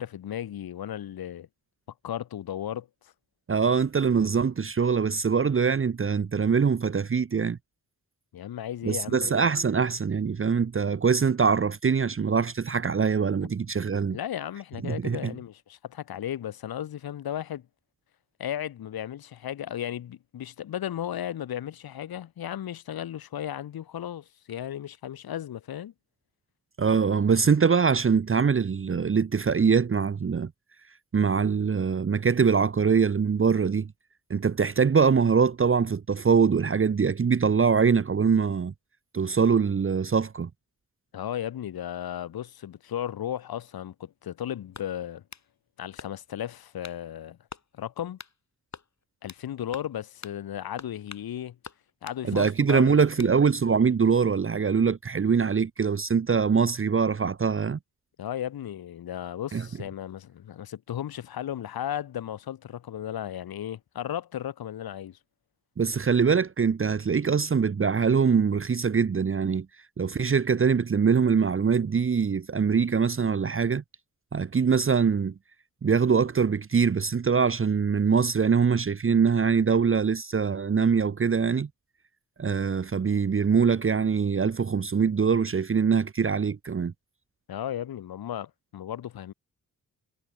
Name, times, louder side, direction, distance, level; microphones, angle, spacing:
voice 1, 0.0-1.5 2.0-2.9 8.3-9.5 14.1-17.7 18.4-25.9 41.1-45.2 45.8-47.4 47.7-48.2 49.2-51.6 52.0-53.4 58.2-65.2 87.5-89.3, left 10 dB, 85° left, 2.9 m, -35 dB
voice 2, 3.5-7.6 8.8-14.2 14.8-15.3 26.8-30.5 31.1-33.9 34.3-38.7 39.1-40.5 52.2-57.8 59.5-59.6 65.8-69.7 70.0-73.8 74.3-75.3 75.8-81.7 82.4-86.9, right 6 dB, 35° right, 0.9 m, -23 dB
sound 1, 44.7-45.5 46.0-46.4 46.8-47.0 47.5-47.7 48.2-48.4 48.7-49.5 49.7-49.9 50.2-50.4 50.8-51.3 51.6-52.2 52.7-53.4, left 5 dB, 50° left, 5.6 m, -45 dB
cardioid pair, 50°, 36 cm